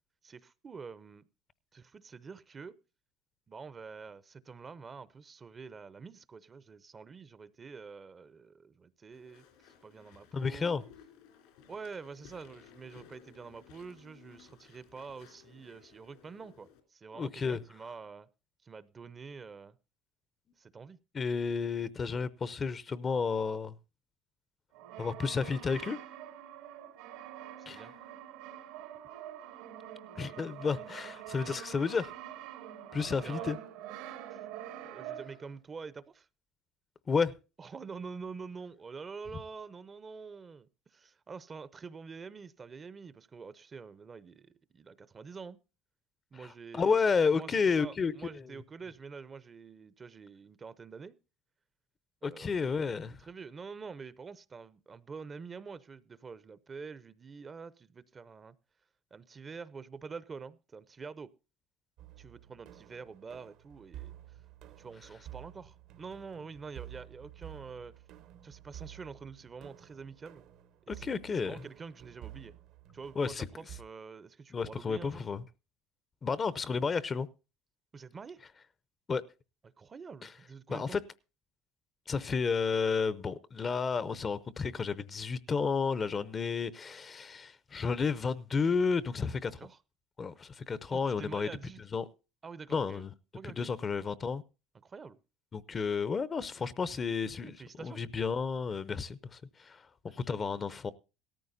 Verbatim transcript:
C'est fou, euh, c'est fou de se dire que, bon, bah, cet homme-là m'a un peu sauvé la, la mise, quoi, tu vois. Je- Sans lui, j'aurais été, euh, j'aurais été pas bien dans ma Un mécréant. peau. Ouais, bah, c'est ça, j'aurais- mais j'aurais pas été bien dans ma peau, tu vois, je me sentirais pas aussi, euh, aussi heureux que maintenant, quoi. C'est vraiment Ok. quelqu'un qui m'a, euh, qui m'a donné, euh, cette envie. Et t'as jamais pensé justement à avoir plus d'affinité avec lui? C'est-à-dire, Bah, ça veut dire ce que ça veut dire. Plus c'est c'est-à-dire, affinité. euh, euh, je veux dire, mais comme toi et ta prof? Ouais. Oh non, non, non, non, non, oh là là là là, non, non, non. Ah non, c'est un très bon vieil ami, c'est un vieil ami, parce que oh, tu sais, euh, maintenant il est, il a quatre-vingt-dix ans, hein. Moi Ah j'ai, ouais, moi ok, c'était ok, ça. ok. Moi j'étais au collège, mais là moi j'ai, tu vois, j'ai une quarantaine d'années. Ok, Euh, ouais. c'est très vieux. Non, non, non, mais par contre c'est un, un bon ami à moi, tu vois. Des fois je l'appelle, je lui dis, ah tu veux te faire un, un petit verre. Bon, je bois pas d'alcool, hein. C'est un petit verre d'eau. Tu veux te prendre un petit verre au bar et tout, et tu vois, on, se on se parle encore. Non, non, non, oui, non, il y a, y a- y a aucun, euh, tu vois, c'est pas sensuel entre nous, c'est vraiment très amical. Et Ok, c'est ok. c'est vraiment quelqu'un que je n'ai jamais oublié. Tu vois, Ouais, toi, ta c'est... prof, euh, est-ce que tu Ouais, c'est pourras pas qu'on est l'oublier un pas jour? fou, ouais. Bah non, parce qu'on est mariés actuellement. Vous êtes mariés? Ouais. Incroyable! De de Bah combien de en temps? fait, ça fait... euh, Bon, là, on s'est rencontrés quand j'avais dix-huit ans. Là, j'en ai... J'en ai vingt-deux, donc ça fait quatre ans. D'accord. Voilà, ça fait quatre Donc ans et tu on t'es est marié marié à depuis dix-huit. deux ans. Ah oui, d'accord, ok. Non, euh, Ok, depuis ok. deux ans quand j'avais vingt ans. Incroyable. Donc, euh, ouais, non, c'est- franchement, c'est, Eh, c'est- on félicitations. vit bien. Euh, merci, merci. On compte avoir un enfant.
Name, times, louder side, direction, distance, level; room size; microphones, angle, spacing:
voice 1, 0.2-1.2 1.7-2.8 3.5-10.8 11.7-18.3 18.6-19.8 20.6-21.0 27.7-27.9 33.0-33.6 34.3-34.5 34.8-36.3 37.6-45.6 46.3-47.0 47.3-51.1 52.3-52.6 52.8-58.5 59.1-61.3 62.2-64.4 64.8-67.9 68.4-70.4 70.9-72.5 72.9-75.2 77.9-78.4 79.6-81.0 89.6-89.8 90.9-91.8 92.4-93.0 93.3-93.7 94.8-95.2 97.4-98.0, right 5 dB, 25° right, 0.6 m, -47 dB
Walk footsteps / Chatter / Squeak, 9.1-16.8, left 8 dB, 85° left, 3.1 m, -58 dB
voice 2, 10.3-10.8 17.1-17.6 21.1-23.8 25.0-26.0 27.7-27.8 30.2-32.1 32.9-33.6 37.1-37.3 46.7-48.1 52.2-53.2 70.9-71.6 73.2-73.5 74.5-75.4 76.2-77.3 79.1-79.2 80.2-80.3 80.7-81.0 82.1-89.6 90.2-91.5 91.9-92.0 92.7-93.1 93.6-94.4 95.5-100.9, left 5 dB, 25° left, 0.6 m, -31 dB
Brass instrument, 24.7-35.5, right 11 dB, 90° right, 2.7 m, -45 dB
sound 1, 62.0-73.8, right 13 dB, 70° right, 1.1 m, -51 dB
17.5 x 14.0 x 2.6 m
cardioid pair, 125°, 0 cm